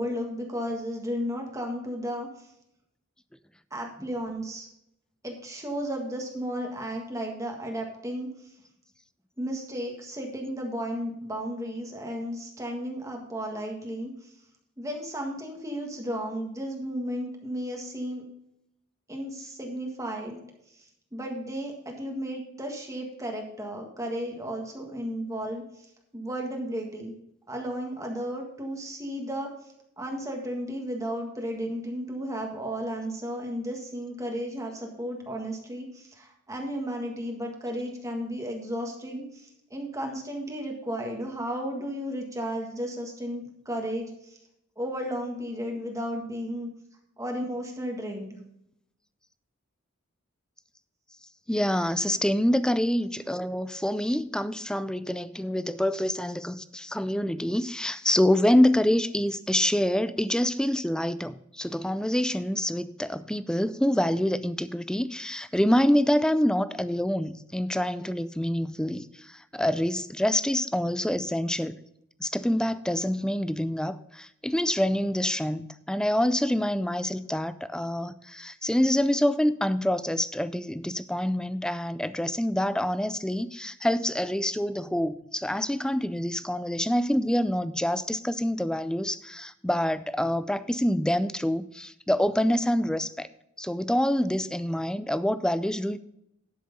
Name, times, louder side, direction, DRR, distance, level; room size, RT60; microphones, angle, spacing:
voice 1, 0.0-2.5 3.7-4.7 5.2-8.5 9.4-14.3 14.8-18.2 19.1-20.4 20.8-20.9 21.1-25.6 26.1-27.1 27.5-29.5 30.0-44.4 44.8-46.7 47.2-48.4, equal, 15° right, 1 dB, 1.7 m, -34 dB
voice 2, 51.5-71.7 72.2-93.3 93.6-96.0, left 1 dB, 5° left, 14 dB, 0.5 m, -26 dB
11.5 x 6.7 x 5.3 m, 0.78 s
head